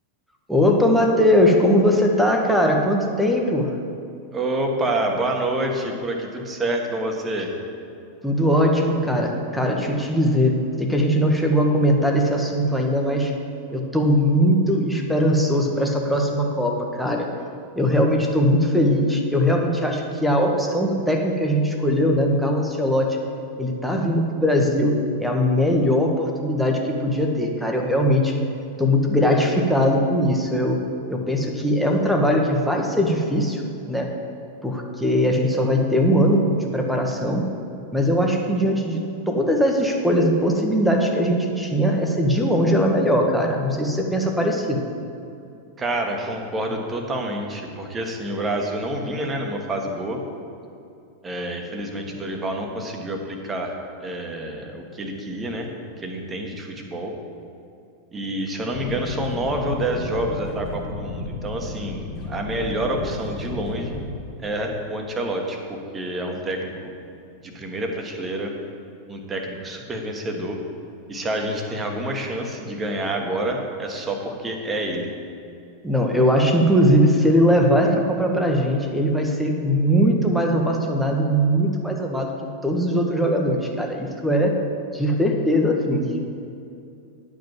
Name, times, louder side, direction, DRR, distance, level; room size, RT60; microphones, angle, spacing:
voice 1, 0.5-3.7 8.2-13.3 13.7-17.3 17.8-23.2 23.6-28.4 28.8-30.8 31.1-33.6 33.9-34.1 34.6-37.5 37.9-44.8 75.8-82.4 82.6-84.6 84.9-86.1, equal, ahead, 1 dB, 1.3 m, -20 dB
voice 2, 4.3-7.5 45.8-50.2 51.2-55.7 56.0-57.1 58.1-64.0 64.4-66.7 67.4-68.5 69.1-70.6 71.1-75.1, right 1 dB, 20° right, 2 dB, 1.4 m, -28 dB
sound 1, 58.7-64.2, left 3 dB, 35° left, 1.9 m, -33 dB
10.5 x 5.2 x 7.3 m, 2.6 s
figure-of-eight pair, 90°, 0 cm